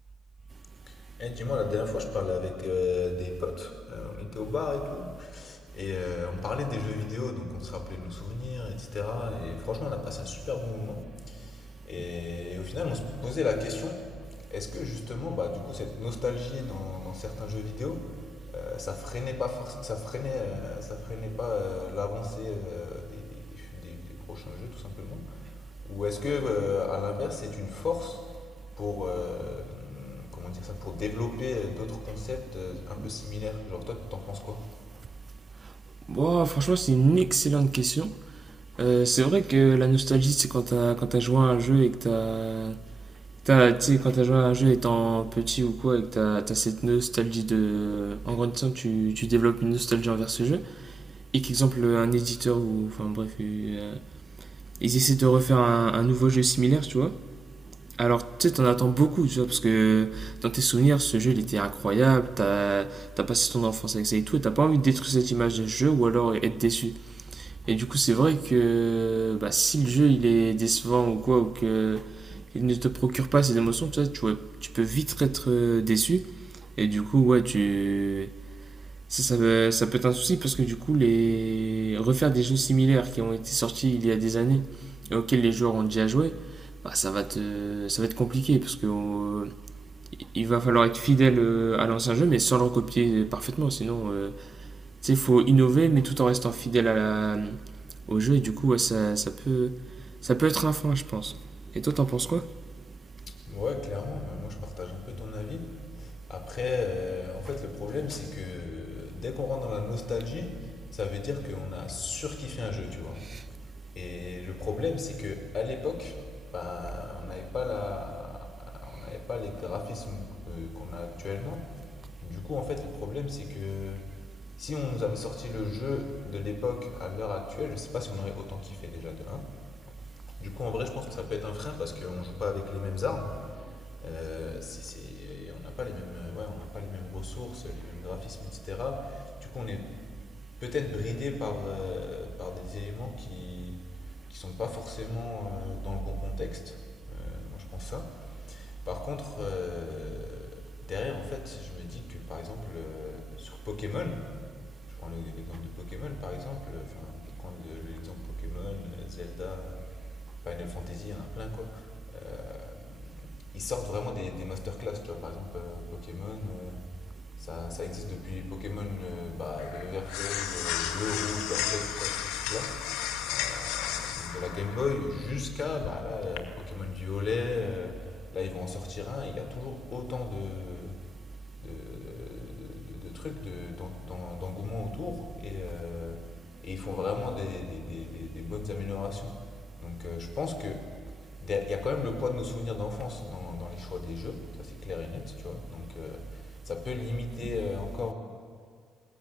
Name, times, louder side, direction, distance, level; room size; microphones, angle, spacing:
voice 1, 0.9-14.1 14.5-18.1 18.5-28.2 28.8-34.7 103.3-113.6 114.0-116.2 116.5-121.7 122.2-124.1 124.6-129.5 129.9-130.0 130.4-133.7 134.0-139.9 140.2-140.3 140.6-143.8 144.3-146.8 147.1-154.3 154.9-159.8 160.4-163.3 163.5-166.8 167.4-172.8 173.3-181.0 181.6-186.2 186.6-189.4 189.8-190.9 191.4-198.1, left 4 dB, 50° left, 5.3 m, -35 dB
voice 2, 36.1-38.1 38.8-42.8 43.5-50.6 51.3-54.0 54.8-57.2 58.0-66.9 67.3-72.0 72.3-74.4 74.7-76.2 76.8-78.3 79.1-84.7 85.1-86.4 86.8-89.5 90.3-94.3 95.0-97.6 98.1-99.7 100.2-101.3 101.7-102.4 113.3-113.4, right 4 dB, 40° right, 0.9 m, -24 dB
sound 1, 167.9-176.4, left 11 dB, 80° left, 1.8 m, -35 dB
27.5 x 20.5 x 9.5 m
hypercardioid pair, 45°, 0 cm